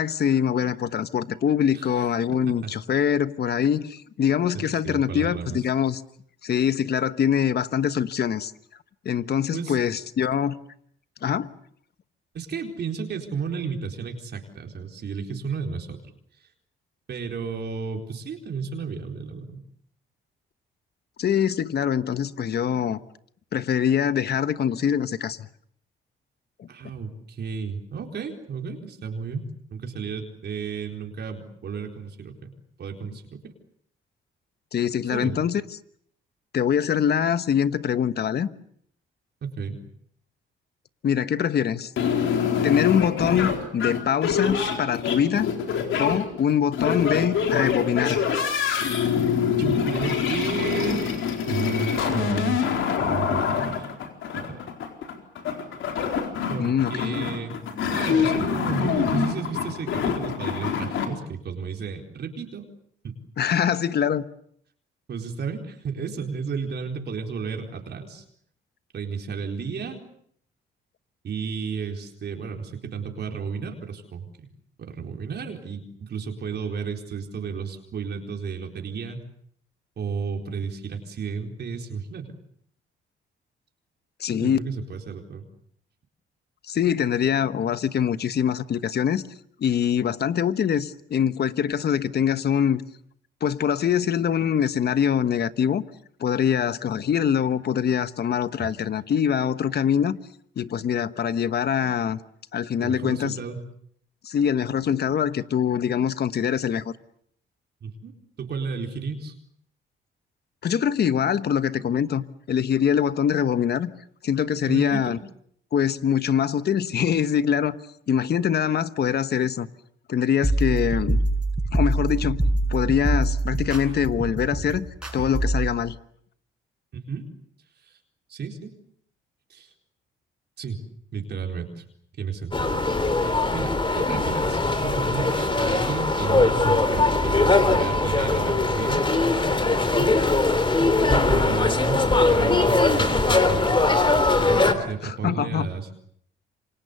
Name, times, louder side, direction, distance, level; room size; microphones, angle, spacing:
voice 1, 0.0-6.0 6.4-8.5 9.0-10.6 11.2-11.5 21.2-23.0 23.5-25.5 26.6-26.7 34.7-35.6 36.5-38.5 41.0-41.9 42.6-45.5 46.0-48.2 56.6-57.3 63.4-64.2 84.2-84.6 86.7-89.2 89.6-92.8 93.4-95.8 96.2-100.2 100.6-102.2 102.5-103.4 104.2-106.9 110.6-113.9 114.2-115.2 115.7-117.7 118.1-119.7 120.1-121.2 121.7-122.4 122.7-124.9 125.1-126.0 145.0-145.7, left 8 dB, 55° left, 1.2 m, -24 dB
voice 2, 4.5-5.6 9.5-9.8 12.3-16.0 17.1-19.6 26.7-32.5 32.8-33.4 35.1-35.5 39.4-39.8 49.6-53.9 54.3-54.6 56.5-57.6 57.9-62.7 63.0-63.1 65.1-68.2 68.9-70.0 71.2-74.5 74.8-79.3 80.0-82.3 84.4-85.4 98.6-98.7 102.8-103.7 107.8-108.1 108.4-109.3 114.6-115.2 126.9-127.2 127.9-128.0 128.3-128.8 129.5-129.7 130.6-130.8 131.1-131.8 132.2-132.7 133.2-139.0 139.9-140.2 140.8-143.8 144.7-146.0, right 5 dB, 55° right, 4.3 m, -32 dB
sound 1, 42.0-61.1, left 7 dB, 75° left, 4.3 m, -25 dB
sound 2, 120.4-125.7, right 2 dB, 5° right, 7.5 m, -24 dB
sound 3, 132.5-144.7, left 3 dB, 25° left, 3.5 m, -21 dB
28.0 x 25.5 x 6.9 m
cardioid pair, 90°, 20 cm